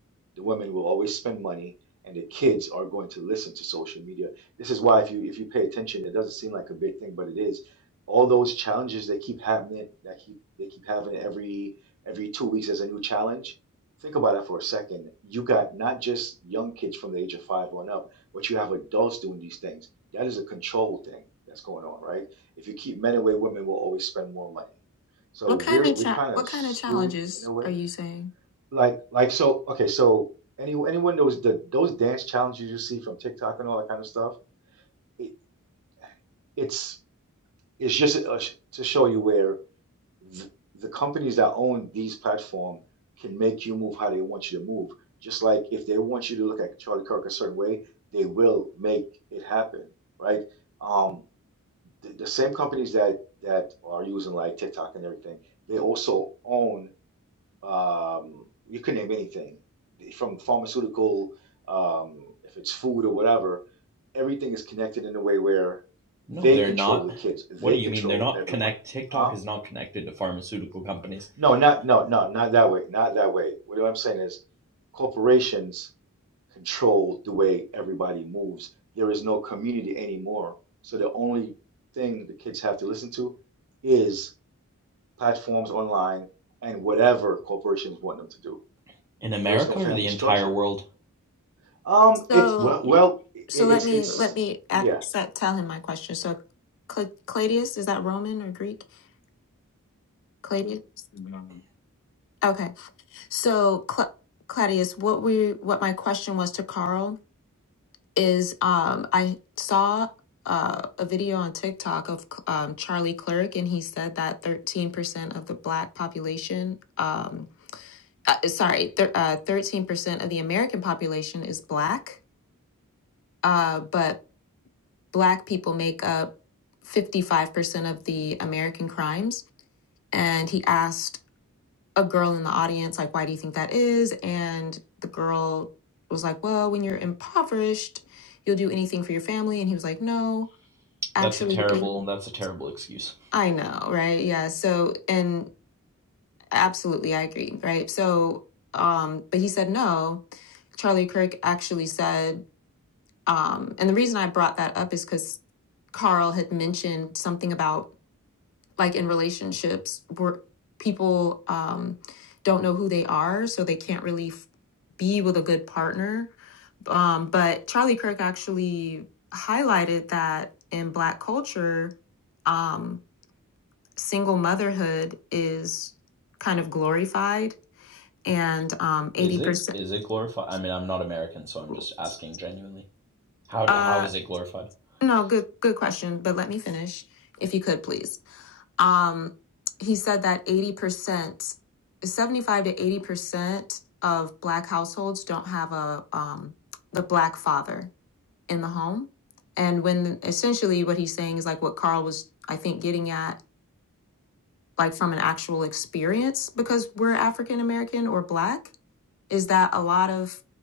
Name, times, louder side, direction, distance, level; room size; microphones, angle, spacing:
voice 1, 0.4-1.7 2.0-4.3 4.6-7.6 8.1-10.1 10.6-11.7 12.1-13.5 14.0-18.0 18.3-19.8 20.1-21.2 21.6-22.2 22.6-24.6 25.3-27.7 28.7-30.3 30.6-34.3 35.2-35.3 36.6-37.0 37.8-39.6 40.2-40.5 40.7-42.8 43.2-44.9 45.2-47.8 48.1-49.0 49.3-49.8 50.2-50.4 50.8-51.2 52.0-53.2 53.4-55.4 55.7-56.9 57.6-59.6 60.0-61.3 61.7-62.3 62.6-63.6 64.1-65.8 66.4-68.7 69.1-69.3 71.4-74.4 74.9-75.9 76.6-78.7 79.0-80.5 80.8-81.5 82.0-83.3 83.8-84.3 85.2-86.3 86.6-88.6 89.4-90.3 91.8-94.3 94.8-95.0, right 3 dB, 75° right, 0.5 m, -25 dB
voice 2, 25.5-28.3 92.3-92.7 93.5-94.9 95.1-96.4 96.9-98.8 100.4-100.8 101.1-101.6 102.4-104.1 104.5-107.2 108.2-110.1 110.5-117.5 117.7-118.0 118.2-122.2 123.4-124.2 125.1-126.3 126.8-129.4 130.1-131.1 132.0-135.7 136.1-140.5 141.1-142.1 143.3-145.5 146.5-148.4 148.7-152.4 153.3-155.4 155.9-157.9 158.8-160.4 160.8-164.4 165.0-169.1 169.3-171.9 172.4-173.0 174.0-175.9 176.4-177.5 177.8-179.7 181.7-181.8 183.7-184.1 185.0-187.0 187.4-189.3 189.8-191.5 192.0-196.5 196.9-197.9 198.5-199.1 199.6-203.4 204.8-208.6 209.3-210.4, left 6 dB, 55° left, 0.3 m, -25 dB
voice 3, 66.3-67.0 67.6-71.3 89.2-90.9 141.2-143.1 179.2-182.8 183.5-184.7, right 2 dB, 15° right, 0.5 m, -29 dB
2.7 x 2.3 x 2.9 m
head